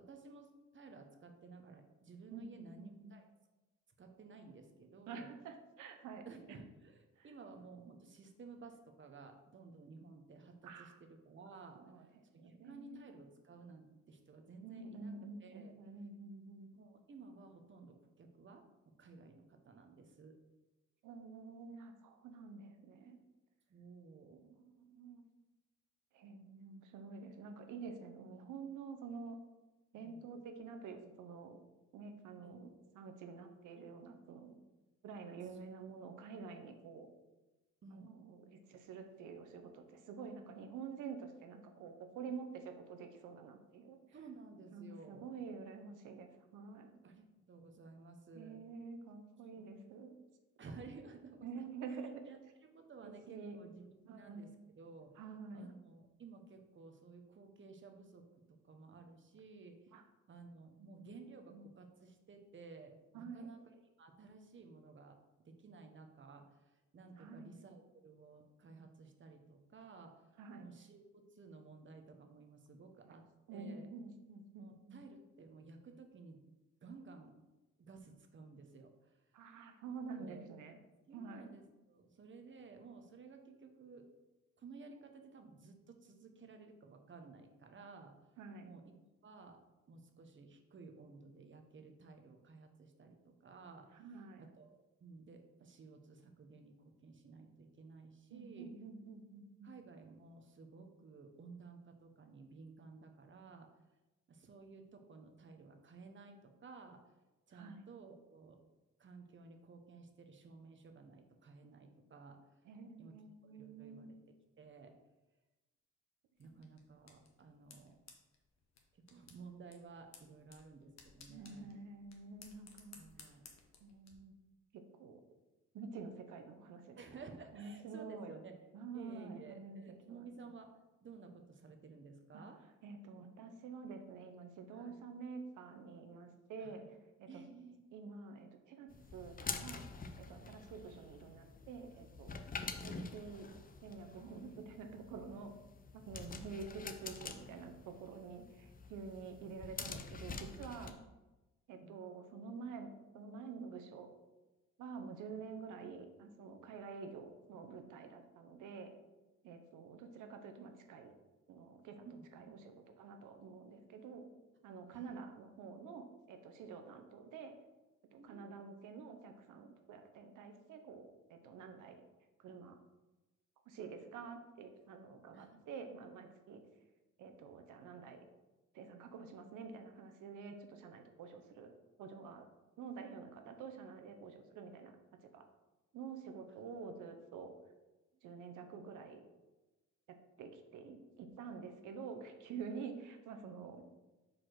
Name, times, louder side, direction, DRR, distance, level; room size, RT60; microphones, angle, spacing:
voice 1, 0.0-3.2 4.0-5.3 6.2-10.9 11.2-12.1 12.4-15.1 15.4-15.7 16.7-20.4 23.7-24.4 30.0-30.2 32.4-32.8 37.8-38.1 44.1-45.3 47.0-48.6 49.6-49.7 50.6-51.7 52.3-55.2 55.5-59.8 60.3-63.6 64.0-70.2 70.5-73.9 74.6-76.5 76.8-77.4 77.8-79.1 80.1-80.4 81.1-84.1 84.6-88.2 88.6-88.9 89.2-89.6 89.9-94.1 94.4-98.7 99.6-103.7 104.3-107.0 107.5-108.6 109.0-112.4 113.0-114.2 114.6-115.0 116.4-118.0 118.9-121.7 122.9-123.5 127.0-128.6 128.9-130.7 131.0-132.6 134.7-134.9 136.6-136.9 137.3-137.8 140.4-140.6 146.3-146.5 151.8-152.0 162.0-162.6 164.9-165.2 168.2-168.7 175.3-175.6 190.8-191.0 192.9-193.1, right 4 dB, 40° right, 5 dB, 1.0 m, -55 dB
voice 2, 2.3-3.1 5.1-6.2 7.2-7.3 10.6-11.0 11.7-12.1 12.4-13.0 14.6-16.7 21.0-23.2 24.3-25.2 26.1-29.4 29.9-31.6 31.9-32.7 32.9-34.6 35.0-37.1 37.9-44.0 44.7-46.9 48.3-50.2 51.4-52.3 53.0-53.6 54.0-54.5 55.2-55.7 59.9-60.0 60.8-61.1 61.5-61.7 63.1-63.5 67.2-67.5 70.4-70.7 73.0-73.2 73.5-75.0 79.3-80.8 81.1-81.5 88.4-88.7 93.9-94.5 98.3-99.7 107.5-107.8 112.6-114.1 116.6-116.7 121.3-123.0 123.8-124.3 124.7-125.2 125.7-127.0 127.5-128.3 128.7-130.3 132.3-132.4 132.8-136.8 137.2-137.4 137.9-139.9 140.2-142.4 142.8-143.5 143.8-145.5 145.9-151.0 151.7-152.9 153.1-154.1 154.8-158.9 159.4-161.1 161.5-162.1 162.3-164.3 164.6-167.6 168.1-172.0 172.4-172.8 173.7-176.6 177.2-178.2 178.7-181.7 182.0-182.5 182.8-185.0 185.3-185.4 185.9-187.5 188.2-189.2 190.1-193.8, right 5 dB, 85° right, 6 dB, 0.9 m, -49 dB
sound 1, 116.4-124.1, left 5 dB, 60° left, 1.3 m, -61 dB
sound 2, 138.9-150.9, left 4 dB, 30° left, 0.7 m, -47 dB
5.0 x 4.3 x 6.0 m, 1.1 s
cardioid pair, 90°, 30 cm